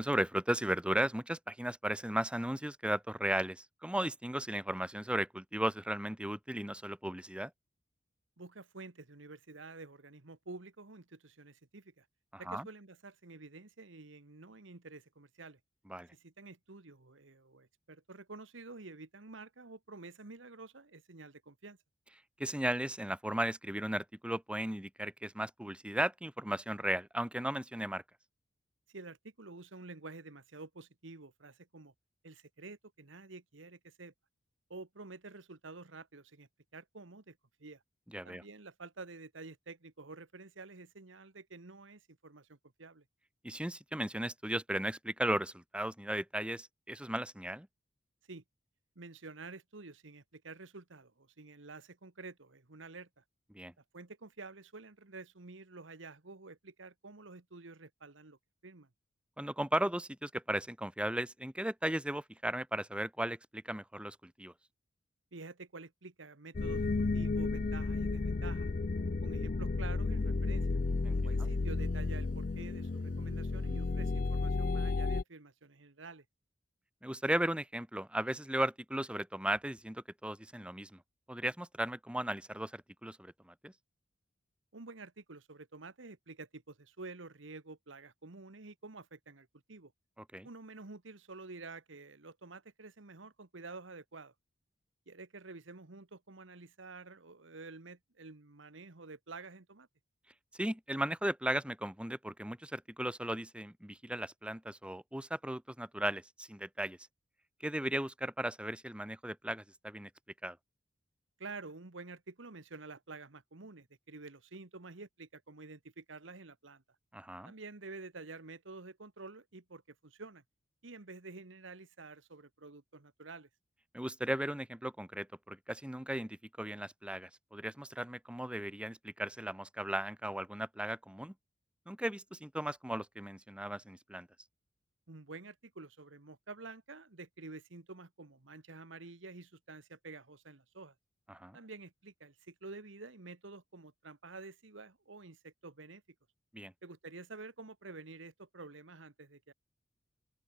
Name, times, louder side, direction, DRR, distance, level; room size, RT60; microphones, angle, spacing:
voice 1, 0.0-7.5 12.3-12.7 15.9-16.1 22.4-28.0 38.1-38.4 43.4-47.7 53.5-53.7 59.4-64.5 71.0-71.5 77.0-81.0 81.3-83.7 90.3-90.5 100.6-107.0 107.6-110.1 110.4-110.6 117.1-117.5 123.9-131.3 131.9-134.3 141.3-141.6 146.5-146.7, right 1 dB, 5° right, 1.4 m, -36 dB
voice 2, 8.4-12.1 12.4-15.6 16.1-21.8 28.9-31.9 32.2-34.1 34.7-37.8 38.2-43.0 48.3-48.4 48.9-53.2 53.9-58.9 65.3-68.7 69.2-70.8 71.1-76.2 84.7-89.9 90.4-94.3 95.1-99.9 111.4-116.8 117.4-120.4 120.8-123.5 135.1-140.9 141.5-146.0 146.8-149.5, right 3 dB, 80° right, 1.5 m, -49 dB
sound 1, 66.5-75.2, left 3 dB, 45° left, 0.5 m, -32 dB
open air
head